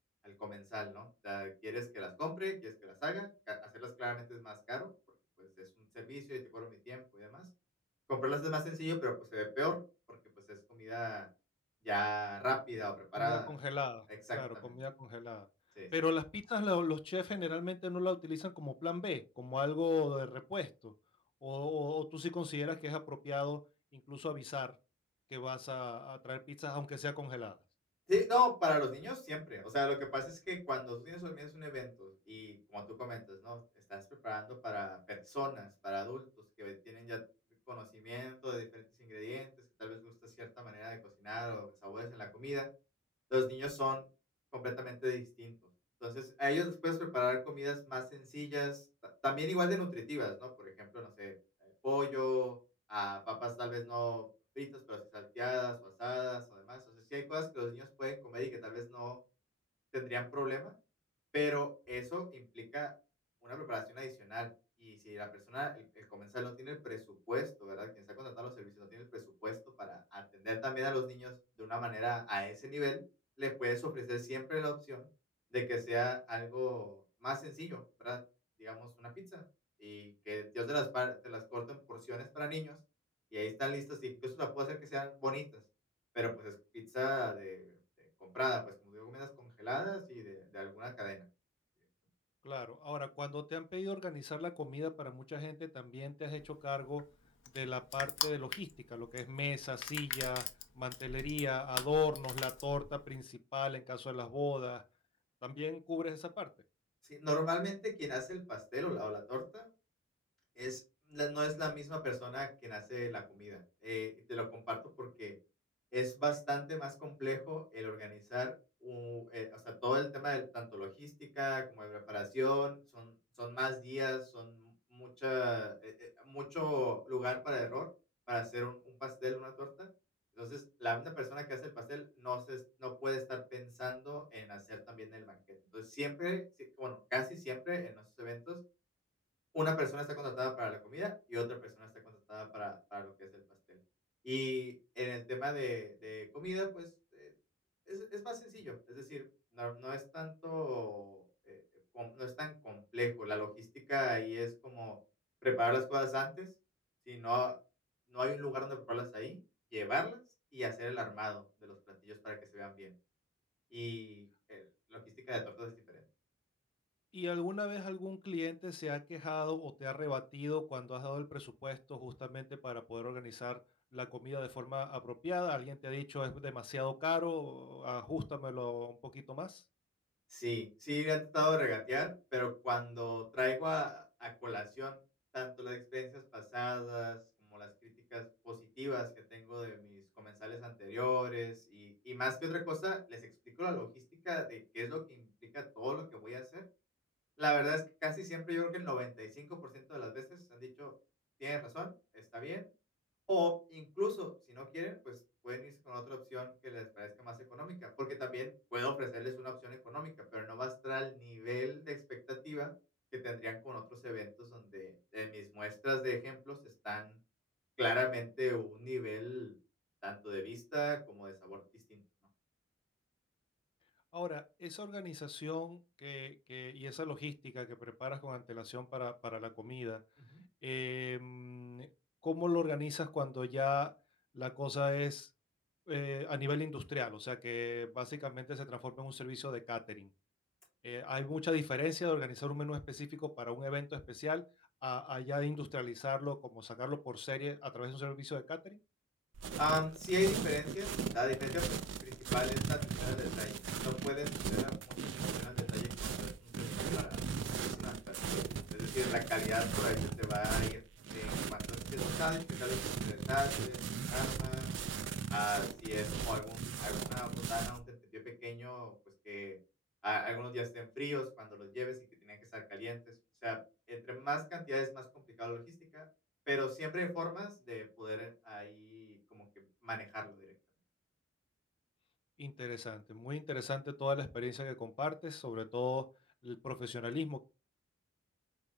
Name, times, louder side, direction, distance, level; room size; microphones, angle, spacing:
voice 1, 0.2-4.9 5.4-5.5 5.9-7.4 8.1-9.8 10.5-11.3 11.8-13.5 14.3-14.7 15.8-15.9 28.1-33.6 33.9-36.2 36.6-37.2 37.7-39.5 39.8-40.1 40.4-42.7 43.3-44.0 44.5-45.5 46.0-48.8 49.2-51.3 51.6-52.5 52.9-54.2 54.6-56.8 57.1-59.2 59.9-60.7 61.3-62.9 63.4-64.5 64.8-67.0 67.3-67.9 68.2-73.0 73.4-75.1 75.5-78.2 78.6-79.4 79.8-82.8 83.3-85.4 86.1-87.7 88.2-91.2 107.1-109.7 110.6-110.8 111.1-115.3 115.9-118.5 118.8-121.1 121.4-123.1 123.4-127.9 128.3-129.9 130.4-135.4 135.7-136.4 136.8-138.6 139.5-141.9 142.3-143.1 143.7-143.8 144.2-146.9 147.1-147.3 147.9-149.2 149.5-151.6 151.9-154.9 155.4-156.5 157.1-157.5 158.1-159.4 159.7-160.2 160.5-161.7 162.0-162.9 163.7-164.6 164.9-165.0 165.3-166.0 180.3-185.0 185.3-187.7 188.1-193.2 193.6-193.9 194.2-195.3 195.5-196.6 197.4-200.9 201.4-201.9 202.3-202.7 203.3-205.1 205.4-212.0 212.3-212.7 213.1-216.6 216.8-217.2 217.8-219.5 220.0-221.6 221.9-222.0 249.6-258.4 258.7-260.8 261.1-264.7 265.3-267.8 268.1-268.9 269.2-269.6 270.0-272.0 272.2-273.0 273.4-273.6 273.9-275.0 275.4-275.6 275.9-276.0 276.5-279.4 279.8-280.5, left 1 dB, ahead, 2.4 m, -38 dB
voice 2, 13.2-14.1 14.3-15.5 15.9-20.9 21.4-23.6 23.9-24.7 25.3-27.6 92.4-97.0 97.5-100.5 100.8-104.8 105.4-106.5 167.1-173.6 173.9-179.6 224.1-230.0 230.6-231.9 232.2-233.9 234.3-235.3 235.9-240.1 240.8-244.4 244.8-248.8 282.4-286.0 286.4-287.4, left 4 dB, 30° left, 0.3 m, -38 dB
Crushing, 96.4-103.2, left 8 dB, 75° left, 0.6 m, -42 dB
sound 1, 249.4-267.8, right 6 dB, 65° right, 0.4 m, -38 dB
4.7 x 3.9 x 2.3 m
head